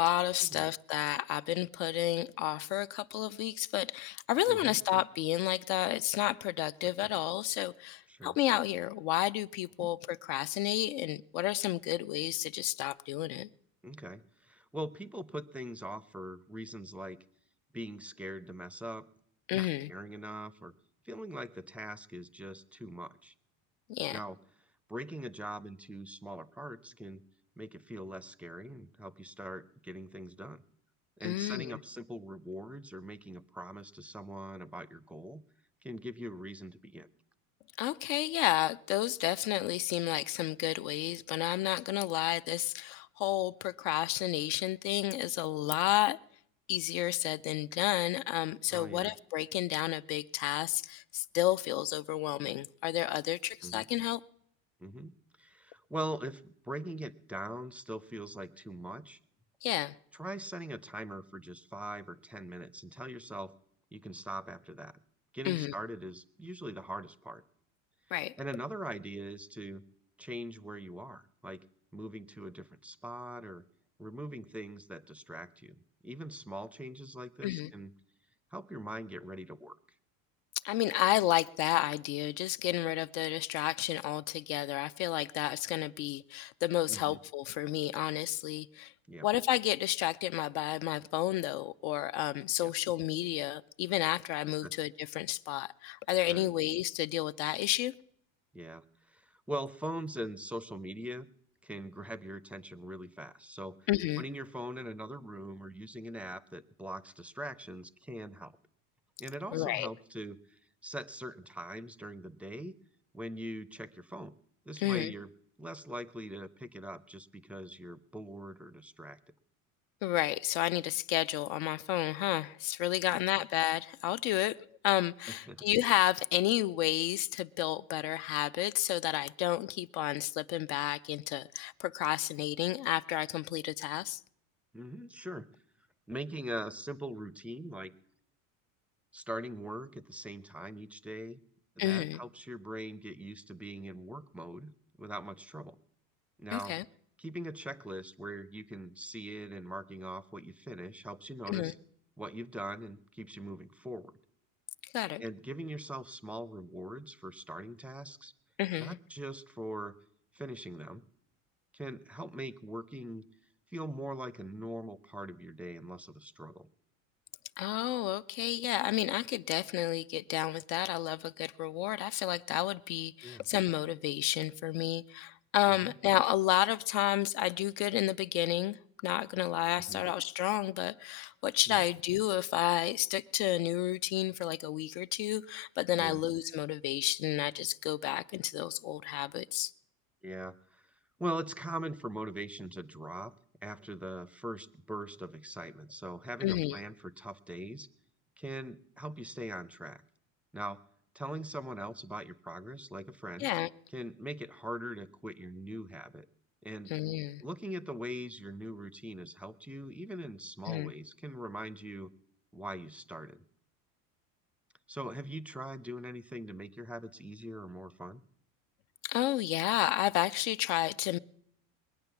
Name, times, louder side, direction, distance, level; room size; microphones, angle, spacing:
voice 1, 0.0-13.5 19.5-19.9 23.9-24.2 31.2-31.8 37.8-46.2 46.7-54.2 59.6-59.9 65.4-65.7 68.1-68.3 77.4-77.7 80.6-88.9 89.2-97.9 103.9-104.2 109.5-109.9 114.8-115.1 120.0-124.6 124.8-134.2 141.8-142.2 146.5-146.8 151.5-151.7 154.9-155.2 158.6-159.0 167.6-178.8 179.0-189.7 196.4-196.8 203.4-203.7 206.9-207.4 210.7-210.9 219.0-221.2, left 16 dB, 60° left, 0.5 m, -31 dB
voice 2, 4.5-4.8 8.1-8.4 9.8-9.9 13.8-17.2 17.7-19.1 19.5-20.7 21.1-23.3 24.1-24.4 24.9-27.2 27.6-30.6 31.2-35.4 35.8-37.1 48.7-49.1 53.6-53.9 54.8-55.1 55.4-59.2 60.2-63.5 63.9-64.9 65.3-67.4 68.4-69.8 70.2-71.6 71.9-73.6 74.0-77.9 78.5-79.8 86.9-87.2 89.1-89.3 92.6-92.7 94.6-94.7 96.3-96.6 98.5-98.8 99.1-99.2 99.5-101.3 101.6-103.9 104.2-108.5 109.2-110.4 110.8-112.7 113.1-114.3 114.7-115.3 115.6-119.2 123.1-123.4 125.3-125.7 134.7-135.5 136.1-137.9 139.1-141.4 141.8-144.7 145.0-145.8 146.4-146.7 147.2-151.7 152.2-154.1 155.2-158.3 158.8-159.9 160.3-161.0 161.7-163.2 163.7-166.7 173.2-173.4 175.7-175.9 179.9-180.0 181.7-181.8 186.0-186.2 190.2-190.5 191.2-193.3 193.6-197.9 198.4-200.0 200.5-200.8 201.1-203.5 203.9-206.3 206.6-206.9 207.4-212.1 212.5-213.4 214.9-218.2, equal, 5° right, 0.5 m, -42 dB
21.5 x 8.7 x 7.0 m
supercardioid pair, 105°, 42 cm